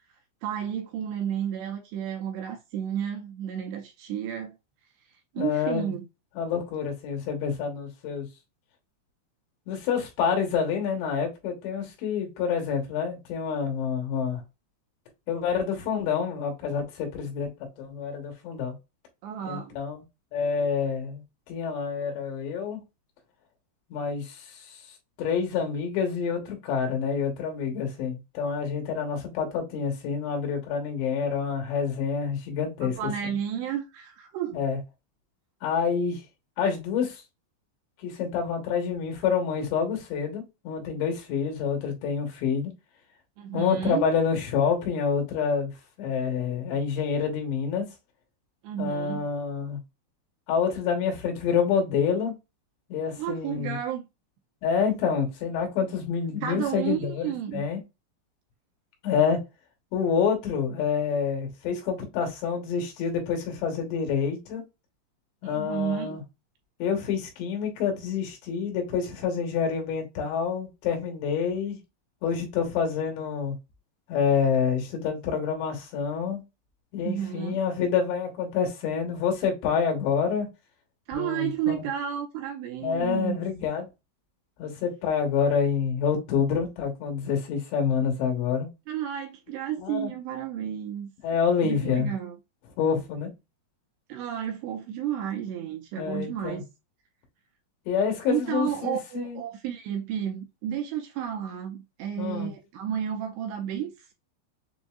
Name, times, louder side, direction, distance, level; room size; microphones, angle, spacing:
voice 1, 0.4-4.6 5.1-6.1 19.2-19.8 32.8-34.6 43.4-44.0 48.6-49.3 53.2-54.0 56.4-57.6 65.4-66.2 77.0-77.6 81.1-83.5 88.9-91.1 91.6-92.4 94.1-96.6 98.3-104.1, right 9 dB, 85° right, 2.4 m, -32 dB
voice 2, 5.4-5.9 6.4-8.3 9.7-14.4 15.3-18.7 19.4-20.0 20.3-22.8 23.9-24.8 25.2-32.9 34.5-34.8 35.6-36.2 36.6-37.2 38.0-42.7 43.5-45.7 46.0-47.9 48.8-49.8 50.5-52.3 52.9-53.8 54.6-57.8 59.0-59.4 59.9-64.6 65.4-66.2 66.8-71.8 72.2-73.6 74.1-76.4 76.9-80.5 81.1-81.9 82.8-83.9 84.6-88.7 89.8-90.1 91.2-92.1 92.8-93.3 96.0-96.6 97.9-99.4 102.2-102.5, left 6 dB, 75° left, 3.3 m, -27 dB
7.0 x 2.6 x 2.3 m
omnidirectional pair, 5.2 m